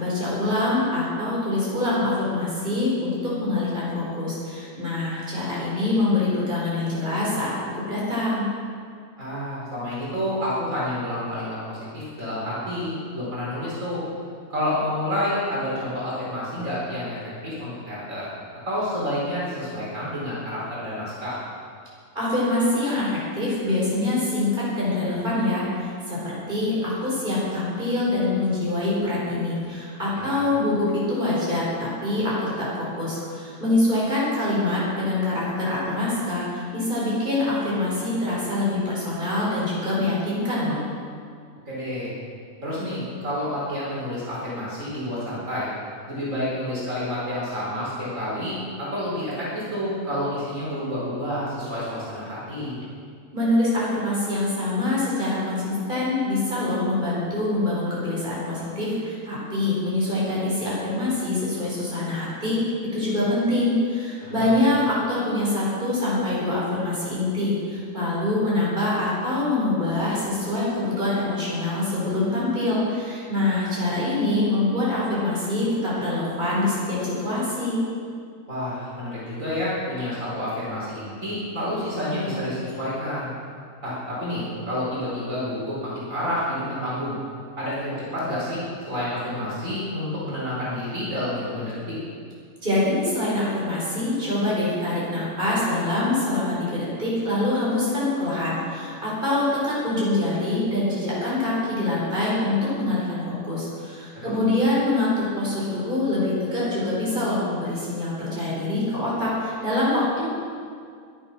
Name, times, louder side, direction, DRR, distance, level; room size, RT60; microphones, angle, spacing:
voice 1, 0.0-8.5 22.2-32.7 33.0-40.8 53.3-62.6 62.9-77.8 92.6-110.3, left 2 dB, 35° right, -8 dB, 5.4 m, -25 dB
voice 2, 9.2-14.0 14.5-17.2 17.4-18.3 18.7-21.4 30.1-30.4 41.6-42.1 42.6-45.7 46.1-52.7 64.2-64.5 78.5-83.3 83.8-87.2 87.6-92.0 104.1-104.3, left 1 dB, 65° right, -8 dB, 5.1 m, -29 dB
16.5 x 11.0 x 6.3 m, 2.2 s
omnidirectional pair, 1.5 m